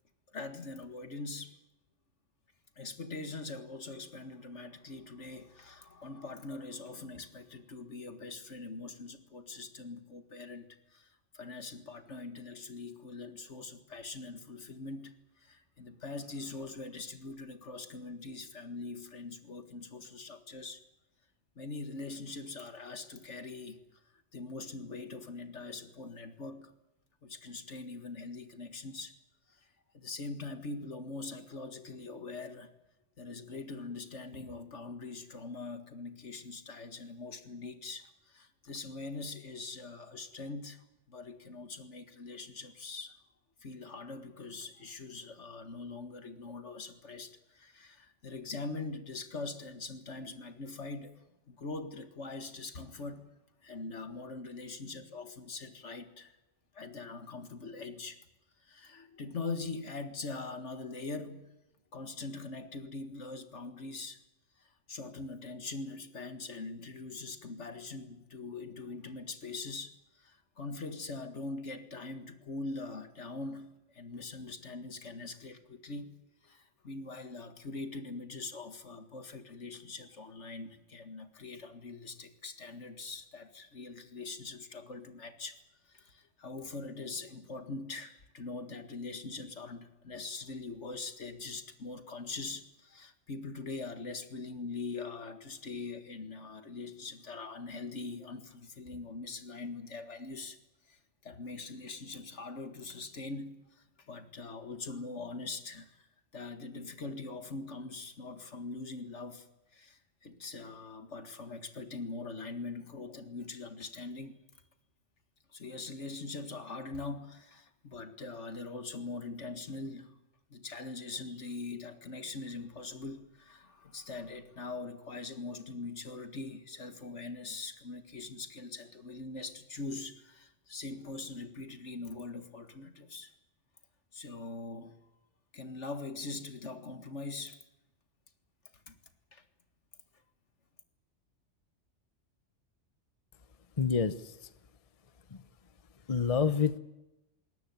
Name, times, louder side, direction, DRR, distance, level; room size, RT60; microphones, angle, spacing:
voice 1, 0.3-1.6 2.8-20.8 21.6-23.8 24.3-26.8 27.2-29.2 29.5-29.7 29.9-32.7 33.2-43.2 43.6-53.3 53.6-56.3 56.7-58.2 58.6-61.5 61.9-64.2 64.6-76.1 76.4-85.6 85.8-100.6 100.9-106.1 106.3-109.5 109.7-114.4 115.5-120.2 120.5-133.3 134.1-135.0 135.5-137.6 138.7-139.0 139.3-139.4, left 3 dB, 75° left, 9 dB, 2.2 m, -42 dB
voice 2, 143.8-144.2 146.1-146.8, left 6 dB, 35° left, 14 dB, 0.9 m, -27 dB
21.0 x 19.0 x 9.5 m, 0.94 s
omnidirectional pair, 1.2 m